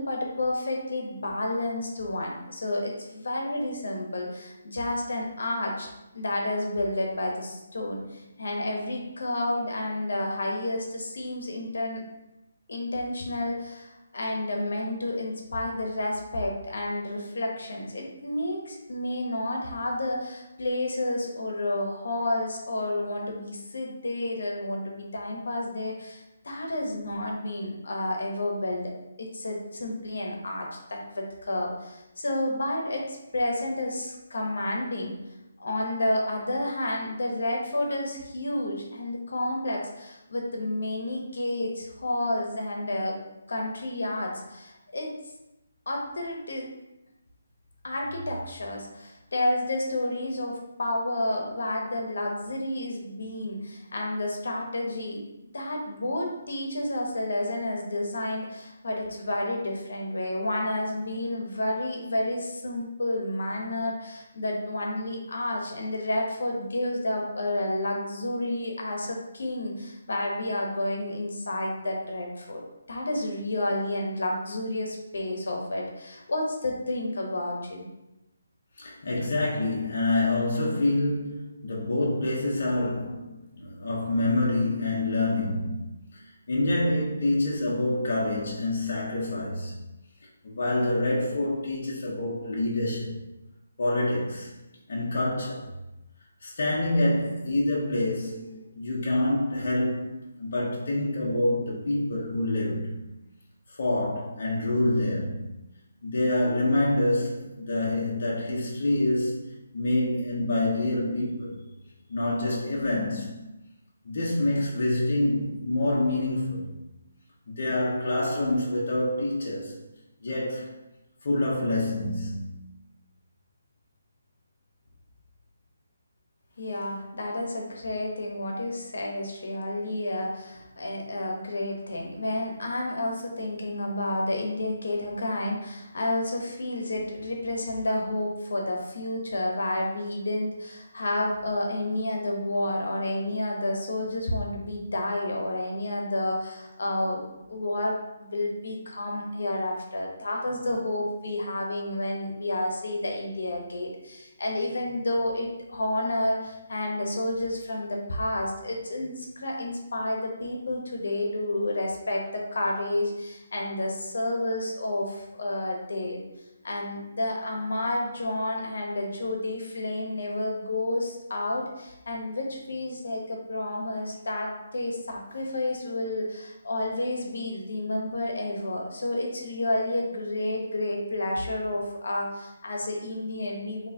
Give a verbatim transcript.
but a perfectly balanced one. So it's very simple, just an arch that is built by the stone, and every curved and uh, highest seems inten- intentional and meant to inspire the respect and reflections. It makes may not have the places or uh, halls or want to be sit there or want to be time pass there. That has not been uh, ever built. It's a, simply an arch that with curve. So, but its present is commanding. On the other hand, the Red Fort is huge and complex with many gates, halls, and uh, country yards. Its authority architectures tells the stories of power where the luxury is being and the strategy that both teaches us a lesson is designed, but it's very different way. One has been very very simple manner, that only arch, and the Redford gives the uh, luxury as a king where we are going inside that Redford. That is really a luxurious space of it. What's the thing about you? Exactly, and I also feel the both places are of memory and learning. India Gate teaches about courage and sacrifice, while the Red Fort teaches about leadership, politics, and culture. Standing at either place, you can't help but think about the people who lived, fought, and ruled there. They are reminders the, that history is made in by real people, not just events. This makes visiting more meaningful. There are classrooms without teachers, yet full of lessons. Yeah, that is a great thing. What you said is really a, a, a great thing. When I'm also thinking about the India Gate again, I also feels it represent the hope for the future where we didn't have uh, any other war or any other soldiers want to be die or any other uh, war will become hereafter. That is the hope we having when we are see the India Gate. And even though it honor and the soldiers from the past, it's inscri- inspired the people today to respect the courage and the service of uh, there. And the Amar John and the Jodi flame never goes out, and which feels like a promise that the sacrifice will always be remembered ever. So it's really a great, great pleasure of uh, as an Indian. We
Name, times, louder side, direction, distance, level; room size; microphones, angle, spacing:
voice 1, 0.0-5.9 6.1-12.0 12.7-28.9 29.2-35.1 35.6-43.2 43.5-45.1 45.9-46.7 47.8-55.3 55.5-72.6 72.9-77.9 126.6-147.2 147.5-166.2 166.6-183.9, left 1 dB, 70° left, 0.9 m, -30 dB
voice 2, 78.8-86.2 86.5-89.7 90.4-93.2 93.8-94.5 94.9-95.7 96.4-102.9 103.7-105.5 106.0-111.6 112.1-113.4 114.0-116.7 117.5-119.8 120.2-120.7 121.2-122.6, left 1 dB, 45° left, 0.8 m, -27 dB
4.5 x 2.9 x 2.8 m
hypercardioid pair, 175°, 0 cm